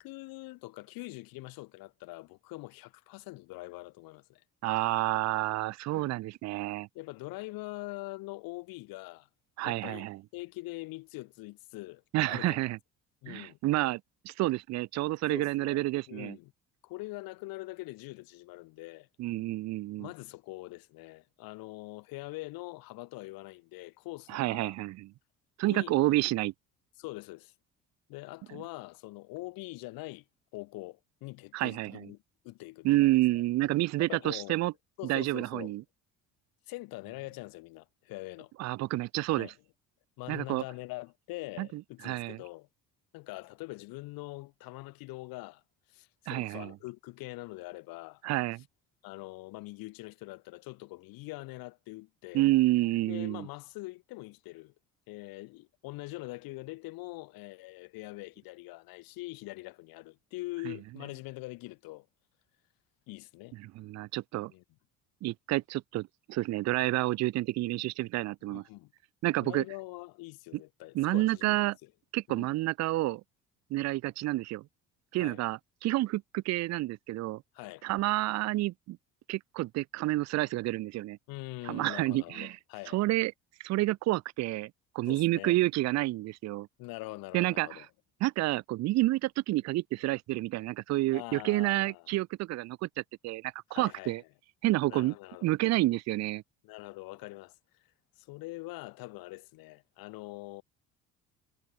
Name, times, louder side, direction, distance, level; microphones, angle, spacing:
voice 1, 0.0-4.4 5.9-6.2 6.9-9.3 9.6-12.0 12.3-12.6 13.2-13.6 15.3-16.5 16.8-19.1 20.0-24.7 25.7-26.0 27.0-27.5 28.1-30.2 30.5-32.2 32.4-33.2 34.0-34.6 35.0-35.7 36.7-38.5 39.3-39.5 40.2-42.7 43.1-45.6 45.9-48.2 49.0-52.5 53.1-54.7 55.1-62.1 63.1-63.6 64.5-64.6 68.5-68.9 69.4-71.9 72.3-72.5 75.2-75.4 77.5-77.9 81.3-83.0 85.1-85.6 86.8-87.9 91.1-92.1 93.7-94.1 94.9-95.5 96.6-97.5 98.2-100.6, left 21 dB, 80° left, 2.0 m, -43 dB
voice 2, 4.6-6.9 9.6-10.2 12.1-12.8 13.3-16.4 19.2-20.1 24.3-25.1 25.6-26.5 31.5-32.1 32.8-34.7 35.0-35.8 38.6-39.5 40.3-40.6 41.6-42.4 46.3-46.7 48.2-48.6 52.3-53.5 60.6-60.7 63.5-64.5 65.2-68.6 69.2-69.6 70.9-71.8 72.1-73.2 73.7-74.6 75.1-77.4 77.8-79.0 79.3-81.2 81.6-82.6 82.9-83.3 83.6-86.7 87.3-87.9 88.2-92.9 93.2-94.2 94.6-95.1 95.4-96.4, right 17 dB, 50° right, 0.4 m, -29 dB
supercardioid pair, 85°, 35 cm